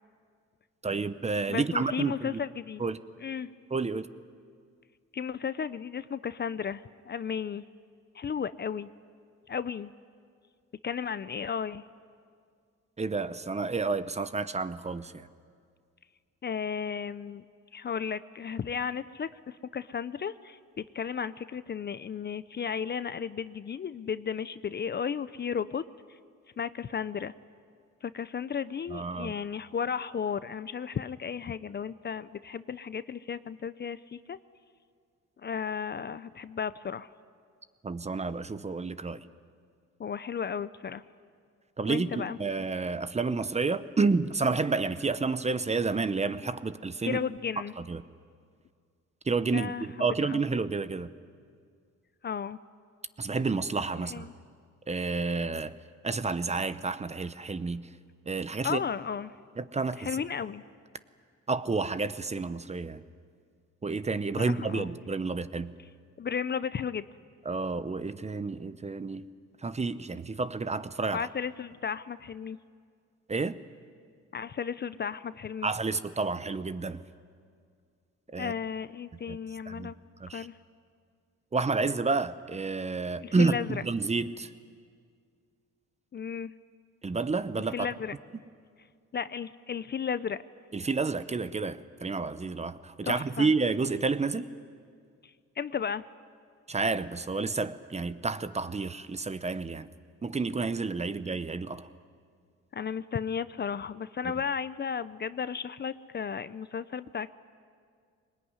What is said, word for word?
طيب آه، بس ليكي عامة في في ال- مسلسل جديد. قولي امم قولي قولي. في مسلسل جديد اسمه كاساندرا، ألماني، حلو قوي قوي. بيتكلم عن اي اي. ايه ده؟ بس انا اي اي بس انا ما سمعتش عنه خالص يعني. هقول لك هتلاقيه على نتفليكس، اسمه كاساندرا. بيتكلم عن فكرة ان ان في عيلة نقلت بيت جديد، البيت ده ماشي بالاي اي وفي روبوت اسمها كاساندرا. فكاساندرا دي اه يعني حوار حوار، انا مش عايزه احرق لك اي حاجه. لو انت بتحب الحاجات اللي فيها فانتازيا سيكا آه هتحبها بصراحه. خلصانة، هبقى اشوفه واقول لك رأيي. هو حلو قوي بصراحه. طب ليكي وانت في بقى؟ الافلام المصرية؟ بس انا بحب يعني في افلام مصرية بس اللي هي زمان، اللي هي من حقبة كيرة والجن. ألفين وعشرة كده. كيرة والجن آه جديد، اه كيرة والجن حبيتها. حلو كده كده. اه. بس بحب المصلحة مثلا. حلو. آه اسف على الازعاج بتاع احمد حل- حلمي. آه الحاجات اللي اه. اه. الحاجات بتاعنا تحس حلوين قوي. اقوى حاجات في السينما المصرية يعني. وايه تاني؟ ابراهيم بصراحه اه. الابيض، ابراهيم الابيض حلو. ابراهيم الابيض حلو جدا. اه وايه تاني؟ ايه تاني؟ فاهم، في يعني في فتره كده قعدت اتفرج على الحاجات. وعسل اسود بتاع احمد حلمي. ايه؟ عسل اسود بتاع احمد حلمي. عسل اسود طبعا حلو جدا. آه آه ايه تاني استنى عماله افكر. افكر. واحمد عز بقى آه الفيل الازرق. دون زيت. مم. البدله البدله الفيل بتاعت الازرق. لا الف... الفيل الازرق. الفيل الازرق كده كده كريم عبد العزيز لوحده. انت عارف ان تحفه. في جزء ثالث نازل؟ امتى بقى؟ مش عارف بس هو لسه يعني تحت التحضير، لسه بيتعمل يعني. ممكن يكون هينزل العيد الجاي، عيد الاضحى. انا مستنياه بصراحة، بس انا بقى عايزة بجد ارشح لك آه، المسلسل بتاع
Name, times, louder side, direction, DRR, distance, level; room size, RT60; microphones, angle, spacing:
voice 1, 0.8-2.4 2.8-3.0 3.7-4.1 13.0-15.1 28.9-29.3 37.8-39.2 41.8-47.2 47.9-48.0 49.3-51.1 53.2-54.2 54.9-55.7 56.0-57.8 58.3-58.8 59.6-60.1 61.5-63.0 63.8-65.7 67.5-69.3 69.6-71.3 73.3-73.6 75.6-77.0 78.3-78.5 79.3-79.4 79.7-79.9 80.2-80.5 81.5-84.5 87.0-87.7 90.7-94.5 96.7-99.9 100.2-101.9, right 4 dB, 20° right, 14 dB, 0.8 m, -30 dB
voice 2, 1.5-2.8 3.2-3.5 5.1-7.6 8.1-8.9 9.5-9.9 10.8-11.8 16.4-17.4 17.7-25.8 26.6-27.3 28.0-34.4 35.4-37.1 40.0-41.0 41.9-42.4 47.0-47.7 49.5-49.9 50.2-50.4 52.2-52.6 54.0-54.3 55.3-55.4 58.6-59.3 60.0-60.6 64.4-64.9 66.2-67.1 71.1-72.6 74.3-75.7 78.4-79.9 80.3-80.6 83.2-83.8 86.1-86.5 87.7-88.1 89.1-90.4 93.0-93.5 95.2-96.0 102.7-107.3, left 7 dB, 35° left, 15 dB, 0.6 m, -34 dB
22.0 x 20.0 x 9.7 m, 2.1 s
cardioid pair, 90°, 30 cm